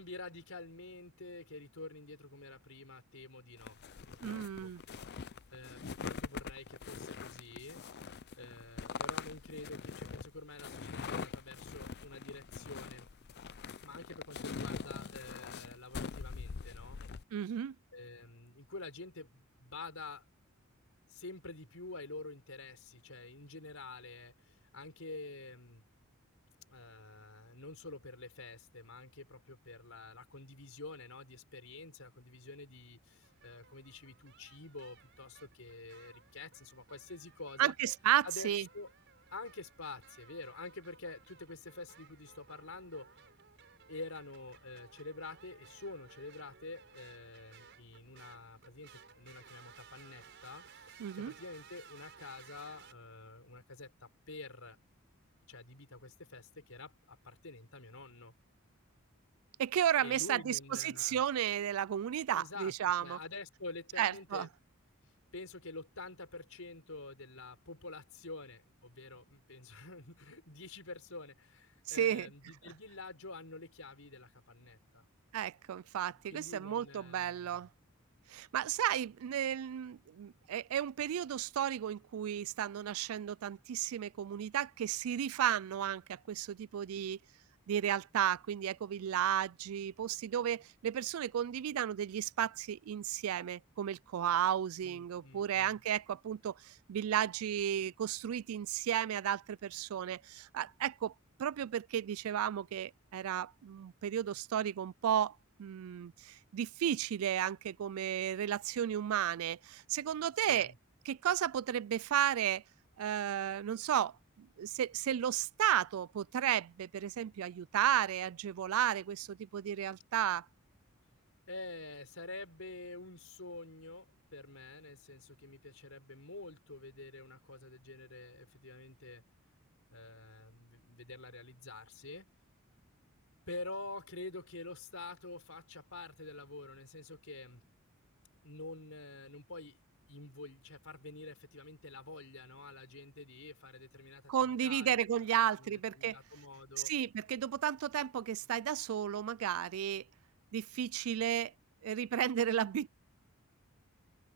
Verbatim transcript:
cambi radicalmente, che ritorni indietro come era prima, temo di no. Mm. Eh, vorrei che fosse così, eh, però non credo che, cioè, penso che ormai la società è andata verso una direzione, ma anche per quanto riguarda eh, lavorativamente, no? Mm-hmm. Eh, in cui la gente bada sempre di più ai loro interessi, cioè in generale, anche eh, non solo per le feste, ma anche proprio per la, la condivisione, no, di esperienze, la condivisione di, eh, come dicevi tu, cibo, piuttosto che ricchezza, insomma qualsiasi cosa. Anche spazi. Adesso, anche spazi, è vero, anche perché tutte queste feste di cui ti sto parlando erano eh, celebrate e sono celebrate eh, in una, praticamente noi la chiamiamo capannetta, mm-hmm. che è praticamente una casa, eh, una casetta per, cioè adibita a queste feste, che era appartenente a mio nonno. E che ora è messa a disposizione non... della comunità, esatto, diciamo. Adesso letteralmente certo. penso che l'ottanta per cento della popolazione, ovvero penso dieci persone, sì. eh, del villaggio hanno le chiavi della capannetta. Ecco, infatti, quindi questo è molto è... bello. Ma sai, nel, è, è un periodo storico in cui stanno nascendo tantissime comunità che si rifanno anche a questo tipo di, di realtà, quindi ecovillaggi, posti dove le persone condividano degli spazi insieme, come il co-housing, oppure anche, ecco, appunto, villaggi costruiti insieme ad altre persone. Ah, ecco, proprio perché dicevamo che era un periodo storico un po' mh, difficile anche come relazioni umane, secondo te che cosa potrebbe fare, eh, non so, se, se lo Stato potrebbe per esempio aiutare, agevolare questo tipo di realtà? Eh, sarebbe un sogno per me, nel senso che mi piacerebbe molto vedere una cosa del genere effettivamente, eh, vederla realizzarsi, però credo che lo Stato faccia parte del lavoro, nel senso che non, non puoi invogli- cioè far venire effettivamente la voglia, no, alla gente di fare determinate condividere attività con gli altri, in perché determinato modo. Sì, perché dopo tanto tempo che stai da solo magari difficile riprendere l'abitudine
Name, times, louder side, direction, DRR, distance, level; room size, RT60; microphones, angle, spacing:
voice 1, 0.0-3.8 4.0-4.7 5.5-7.8 8.4-13.1 13.8-17.0 17.9-20.2 21.1-25.8 26.6-37.7 38.2-38.9 39.3-43.1 43.9-54.8 55.5-58.3 60.0-61.2 62.3-62.7 63.0-64.5 65.3-75.1 76.2-77.7 94.8-95.8 110.5-110.8 121.5-129.2 129.9-132.3 133.5-137.6 138.4-139.8 140.1-144.9 145.3-146.9, left 3 dB, 80° left, 5.5 m, -48 dB
sound 1, 3.6-17.2, left 5 dB, 50° left, 0.5 m, -43 dB
voice 2, 4.2-4.8 17.3-17.8 37.6-38.7 51.0-51.3 59.6-63.2 64.0-64.5 71.9-72.3 75.3-77.7 78.3-87.2 87.7-101.1 101.4-110.7 111.1-112.6 113.0-120.5 144.3-146.2 146.8-150.0 150.5-151.5 151.8-152.9, right 10 dB, 85° right, 0.3 m, -33 dB
sound 2, 33.1-52.9, right 6 dB, 60° right, 5.9 m, -59 dB
open air
head